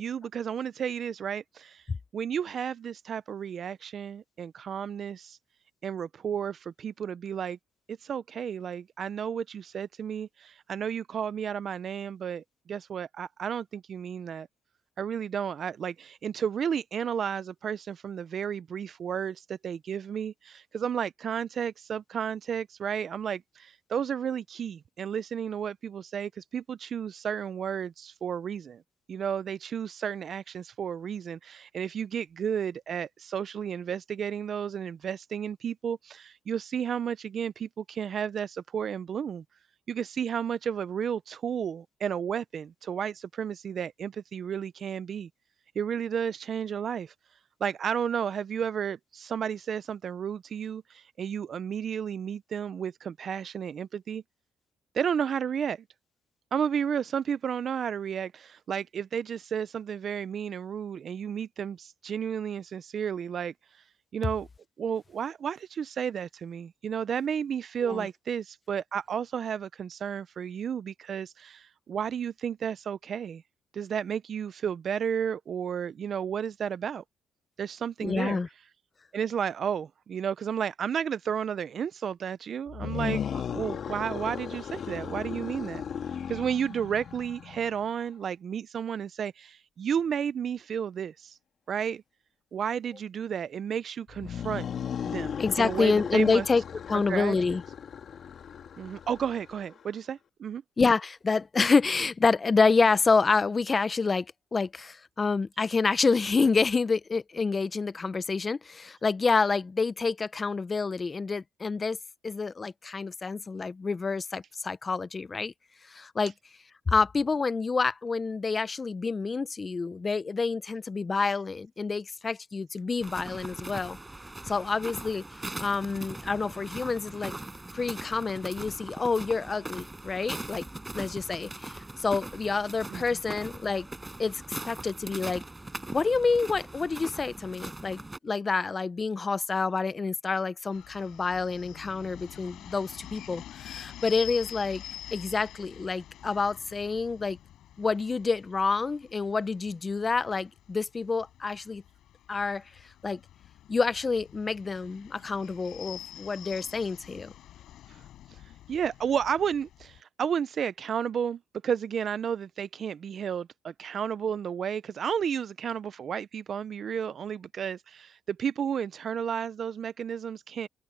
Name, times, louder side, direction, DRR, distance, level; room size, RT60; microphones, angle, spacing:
voice 1, 0.0-1.9 2.1-5.4 5.8-7.6 7.9-14.5 15.0-28.8 29.1-39.4 39.9-45.3 45.8-47.1 47.6-54.2 54.9-55.8 56.5-63.8 64.1-64.5 64.8-73.4 73.7-77.0 77.6-78.4 79.1-85.8 86.1-91.4 91.7-92.0 92.5-94.7 95.1-96.4 96.9-97.4 98.8-100.6 132.9-133.0 157.9-158.0 158.3-158.4 158.7-170.7, right 8 dB, 55° right, 0.5 m, -32 dB
voice 2, 78.0-78.5 95.4-96.6 96.9-97.6 100.8-104.3 104.5-112.0 112.2-115.5 115.9-116.3 116.9-124.0 124.5-125.2 125.6-127.3 127.7-130.7 130.9-133.9 134.2-135.4 135.9-144.8 145.1-147.4 147.8-151.8 152.3-152.6 153.0-153.2 153.7-157.3, left 4 dB, 30° left, 0.6 m, -28 dB
sound 1, 82.7-87.9 94.1-99.8, left 8 dB, 60° left, 2.0 m, -36 dB
sound 2, 123.0-138.2, right 2 dB, 15° right, 5.9 m, -41 dB
sound 3, 140.7-160.0, left 12 dB, 80° left, 6.6 m, -47 dB
open air
cardioid pair, 90°, 0 cm